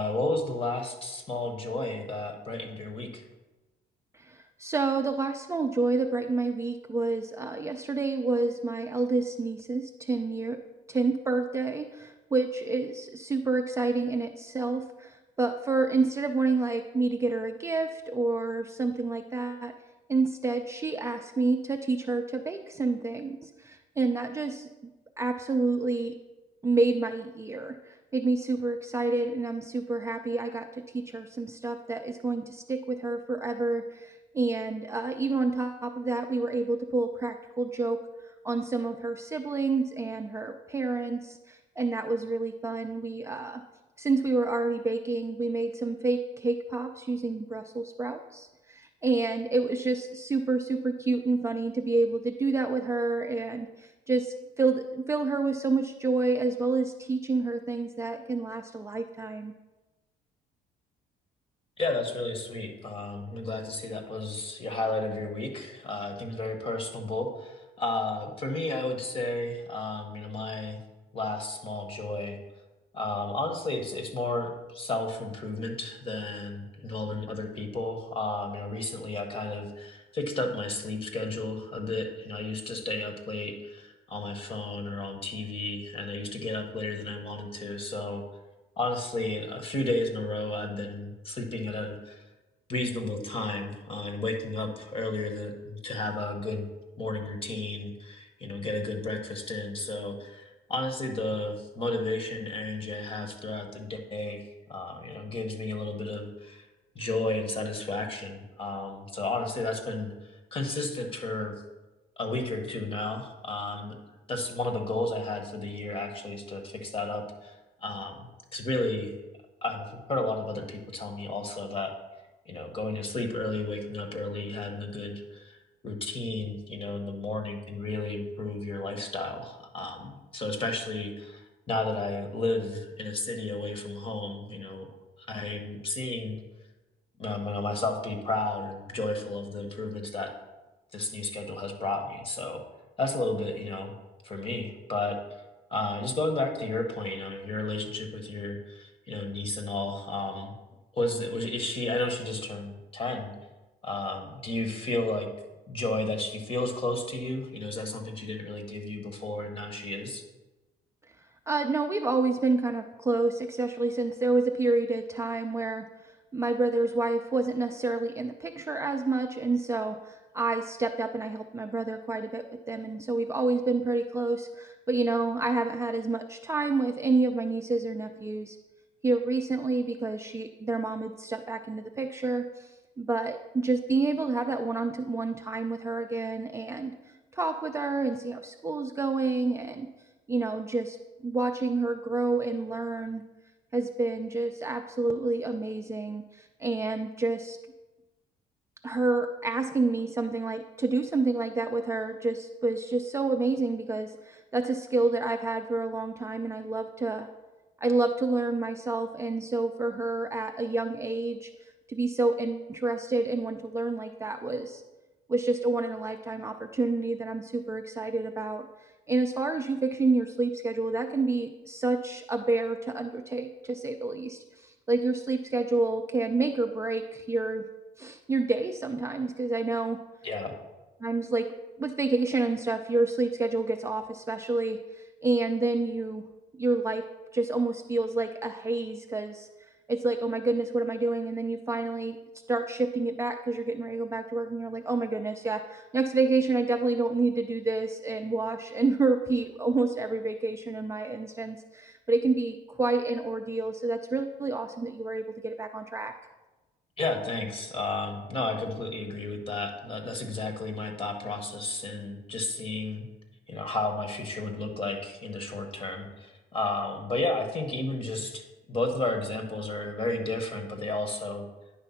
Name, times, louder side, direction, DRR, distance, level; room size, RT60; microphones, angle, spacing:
voice 1, 0.0-3.2 61.8-70.8 71.1-72.4 72.9-88.2 88.8-92.2 92.7-96.7 97.0-106.7 106.9-110.1 110.5-111.6 112.2-114.0 114.3-117.5 117.8-119.1 119.6-121.9 122.5-125.6 125.8-134.9 135.3-136.4 137.2-140.4 140.9-142.6 143.0-143.9 144.2-145.2 145.7-150.6 150.9-153.3 153.8-155.3 155.7-160.2 230.2-230.5 257.0-263.1 263.5-271.5, left 2 dB, 35° left, 5 dB, 1.1 m, -33 dB
voice 2, 4.1-10.6 10.9-19.7 20.1-24.7 25.2-26.1 26.6-27.7 28.1-38.0 38.4-43.6 44.0-59.5 161.5-165.8 166.3-178.6 179.0-182.7 183.0-186.9 187.3-189.9 190.3-191.0 191.2-193.2 193.7-197.6 198.8-207.3 207.8-211.5 211.9-214.8 215.3-218.7 219.1-227.7 228.0-230.0 231.0-236.2 236.5-237.0 237.3-239.5 239.9-242.2 242.5-256.1, right 3 dB, 15° right, 4 dB, 0.4 m, -29 dB
9.8 x 3.3 x 5.7 m, 1.1 s
cardioid pair, 110°, 17 cm